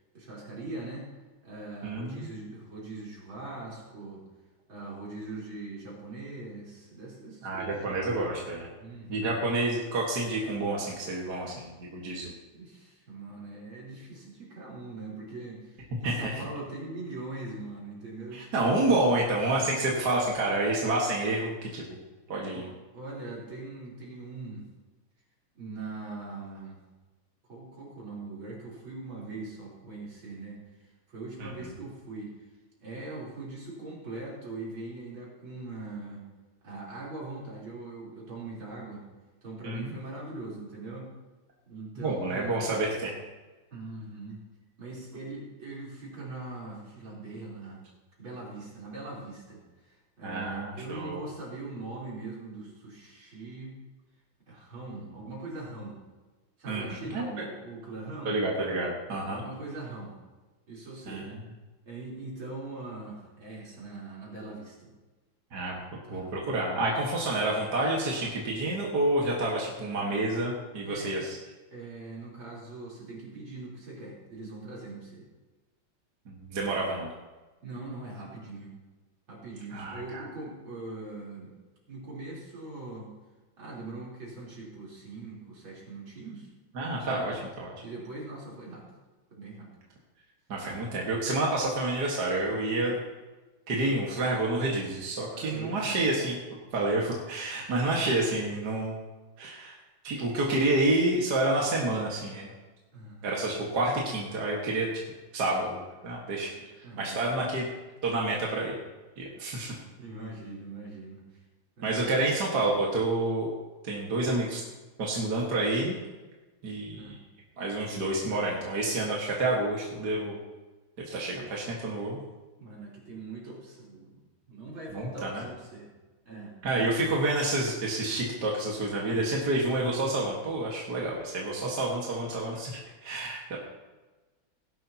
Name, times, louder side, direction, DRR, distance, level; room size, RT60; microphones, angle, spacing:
voice 1, 0.1-1.1 1.4-4.2 4.7-8.0 8.8-9.3 12.1-12.2 12.5-19.0 22.5-24.7 25.5-26.8 27.5-30.6 31.1-32.3 32.8-36.2 36.6-39.1 39.4-41.1 41.7-42.8 43.7-44.4 44.8-47.8 48.2-53.8 54.5-56.0 56.6-58.4 59.3-60.2 60.7-61.3 61.9-64.9 66.1-66.3 70.8-71.2 71.7-75.2 77.6-78.7 79.3-81.5 81.9-83.1 83.6-86.5 87.0-87.4 87.8-88.9 89.3-89.7 93.8-94.0 95.3-96.0 97.7-98.1 102.9-103.5 106.5-107.4 110.0-111.2 111.8-112.2 116.9-117.2 122.6-124.2 124.5-125.9 126.3-127.1 131.6-131.7, right 2 dB, 80° right, -5 dB, 4.6 m, -41 dB
voice 2, 1.8-2.3 7.4-8.7 9.1-12.3 16.0-16.4 18.3-22.0 22.3-22.7 31.4-31.7 39.6-40.0 42.0-43.2 50.2-51.2 56.7-57.5 58.3-59.4 61.1-61.4 65.5-65.8 66.1-71.4 76.3-77.1 79.7-80.3 86.7-87.7 90.5-93.0 93.7-96.4 96.7-98.9 99.4-99.8 100.0-102.5 103.2-104.9 105.3-106.5 107.0-107.7 108.0-108.8 109.2-109.7 111.8-113.5 113.8-114.6 115.0-116.0 116.6-117.1 117.6-120.4 121.1-122.2 124.9-125.4 126.6-133.6, right 2 dB, 55° right, -3 dB, 2.2 m, -29 dB
18.0 x 11.0 x 2.9 m, 1.2 s
omnidirectional pair, 2.2 m